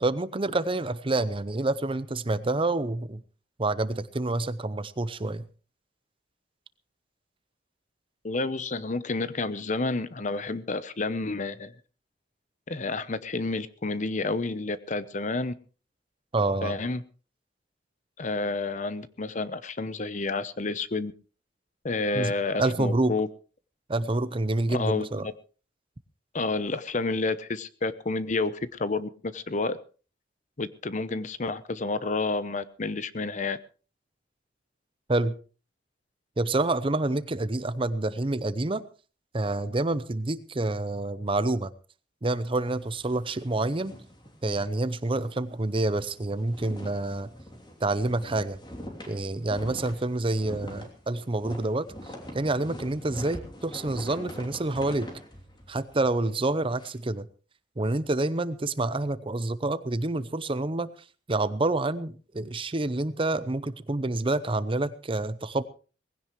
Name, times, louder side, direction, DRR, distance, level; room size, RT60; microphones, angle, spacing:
voice 1, 0.0-3.2 3.6-5.4 16.3-16.7 22.1-22.3 22.6-23.1 23.9-25.3 35.1-35.3 36.4-38.8 39.3-41.7 42.2-43.9 44.4-47.3 47.8-48.6 49.1-51.9 52.3-55.1 55.7-57.2 57.8-60.9 61.3-65.6, right 2 dB, 30° right, 15 dB, 0.7 m, -28 dB
voice 2, 8.2-11.7 12.7-15.5 16.6-17.0 18.2-21.1 21.8-23.3 24.7-25.3 26.3-29.8 30.6-33.6, left 3 dB, 40° left, 15 dB, 0.8 m, -30 dB
sound 1, 42.6-44.9 45.2-45.4 45.7-56.9, equal, 25° left, 2.9 m, -43 dB
19.5 x 16.0 x 3.1 m, 0.37 s
head